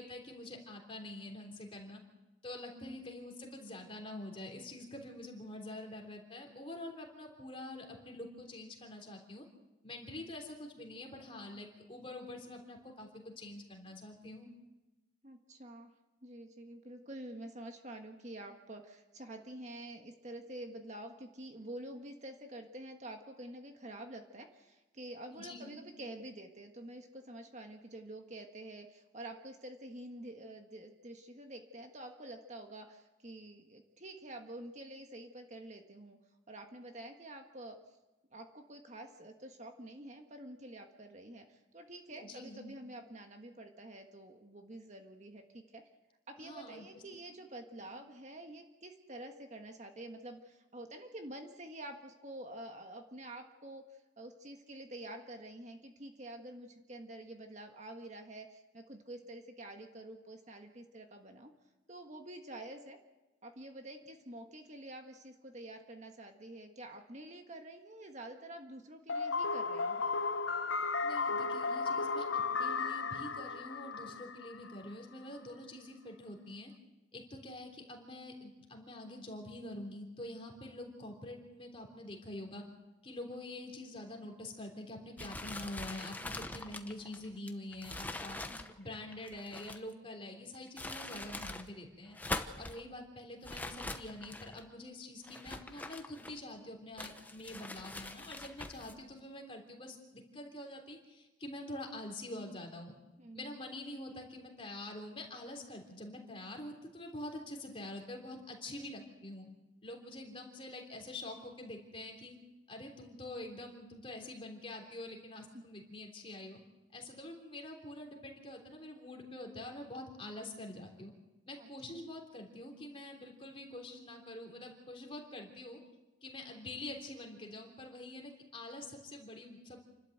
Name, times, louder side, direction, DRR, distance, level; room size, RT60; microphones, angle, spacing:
voice 1, 0.0-2.0 2.4-9.4 9.8-14.5 25.3-25.8 42.1-42.8 46.4-47.0 47.9-48.0 71.0-76.7 77.1-82.6 83.0-88.4 88.8-92.2 92.6-102.9 103.3-109.5 109.8-112.4 112.7-116.6 116.9-121.1 121.5-125.8 126.2-129.8, left 1 dB, 30° left, 2 dB, 3.4 m, -46 dB
voice 2, 15.2-15.9 16.2-36.2 36.5-37.8 38.3-45.9 46.3-61.5 61.9-63.0 63.4-70.1 88.5-88.7 103.2-103.6 115.5-115.6 121.6-121.7, right 1 dB, 35° right, 4 dB, 1.6 m, -48 dB
sound 1, 69.1-74.9, left 4 dB, 85° left, 0.8 m, -35 dB
sound 2, 85.2-89.9 90.5-91.7 92.0-92.8 93.4-94.6 95.2-96.5 97.0-99.0, left 2 dB, 10° left, 0.8 m, -43 dB
28.5 x 12.5 x 8.0 m, 1.1 s
head